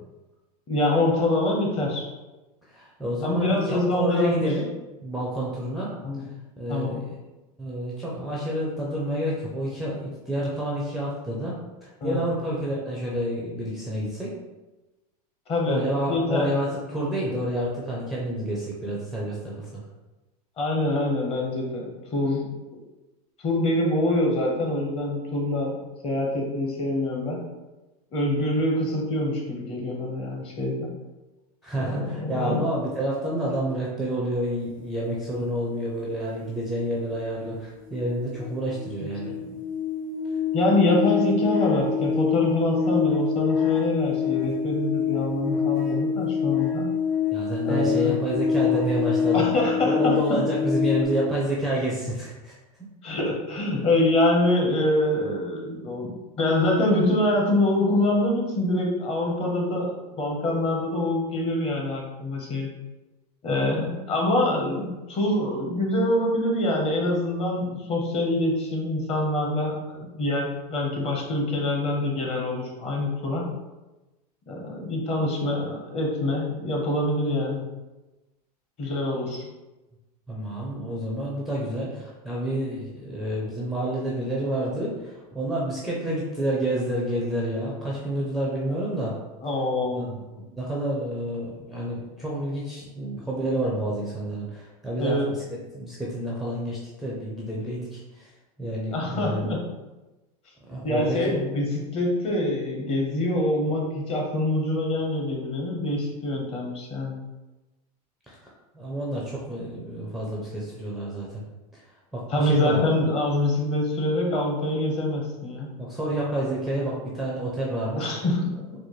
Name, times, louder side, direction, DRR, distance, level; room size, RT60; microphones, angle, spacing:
voice 1, 0.7-2.1 3.2-4.5 6.0-6.2 6.7-7.0 12.0-12.2 15.5-15.8 16.1-16.5 20.6-22.5 23.4-27.4 28.1-30.9 31.8-32.7 40.5-46.9 47.6-48.1 49.3-50.2 53.0-62.7 63.4-73.5 74.5-77.6 78.8-79.4 89.4-90.1 95.0-95.3 98.9-99.6 100.8-101.7 101.9-107.2 112.3-115.7 118.0-118.5, left 1 dB, 30° left, 0 dB, 0.8 m, -25 dB
voice 2, 2.7-4.7 5.0-5.9 6.6-7.2 7.6-14.3 15.7-19.8 31.6-39.6 47.3-49.5 49.8-52.6 79.3-79.4 80.3-89.2 89.9-95.4 95.7-98.3 98.6-99.5 100.7-101.4 108.3-108.5 108.7-111.4 111.7-111.8 112.1-112.8 115.8-118.1, right 1 dB, ahead, -5 dB, 0.4 m, -29 dB
sound 1, 37.5-37.6 37.9-51.1, left 7 dB, 70° left, 1.1 m, -26 dB
4.2 x 2.2 x 3.1 m, 1.1 s
supercardioid pair, 145°, 20 cm